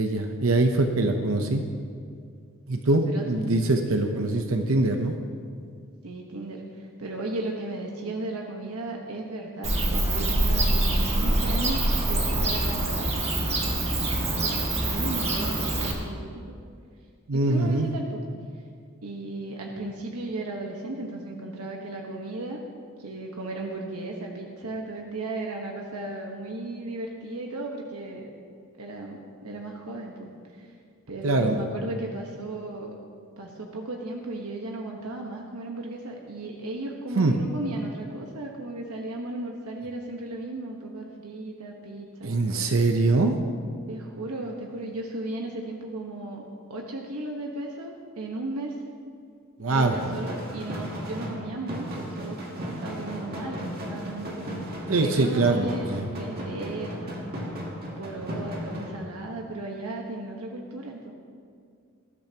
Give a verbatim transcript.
Ella, y ahí fue que la conocí. ¿Y tú? Pero, Dices que lo conociste en Tinder, ¿no? sí, Tinder. Pero oye, lo que me decías de la comida es verdad, porque yo tenía como quince años y yo fui para casa de mi mamá porque mi mamá no tiene cocina. Y fuimos a Ujú. visitar, po. Y al principio yo era adolescente, entonces encontraba que la comida, que comer hamburguesa, pizza todo el día era una cosa muy divertida y todo porque era, era más joven, pues. Pero me Claro. acuerdo que pasó, pasó poco tiempo y yo ya no aguantaba más comer hamburguesa y ellos como que no Hmm. comían otra cosa, como que salíamos a almorzar y era siempre lo mismo, papas fritas, pizza. ¿En serio? Te juro, te juro, yo subí en ese tiempo como ocho kilos de peso en un mes y Wow. era solo, y no, yo no comía mucho, solo estaba comiendo mal, estaba Sí, sí, claro, comiéndome claro. lentejas, porotos, ensalada, pero allá tienen otra cultura, po.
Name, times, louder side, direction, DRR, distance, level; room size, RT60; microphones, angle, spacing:
voice 1, 0.0-1.6 2.7-5.1 17.3-17.9 31.2-31.6 37.2-37.3 42.2-43.4 49.6-50.0 54.9-55.7, right 2 dB, 65° right, 5 dB, 0.8 m, -23 dB
voice 2, 6.0-16.6 17.3-18.2 19.0-22.6 23.0-28.3 28.8-30.3 30.6-30.7 31.1-32.9 33.4-43.0 43.9-46.4 46.7-48.7 49.7-52.4 52.6-54.5 54.9-57.3 58.0-61.1, right 2 dB, 90° right, 0 dB, 1.2 m, -35 dB
Bird / Cricket, 9.6-15.9, right 1 dB, 30° right, 1.6 m, -25 dB
sound 1, 49.9-59.0, equal, 45° right, 2.1 m, -36 dB
19.5 x 12.0 x 2.9 m, 2.2 s
head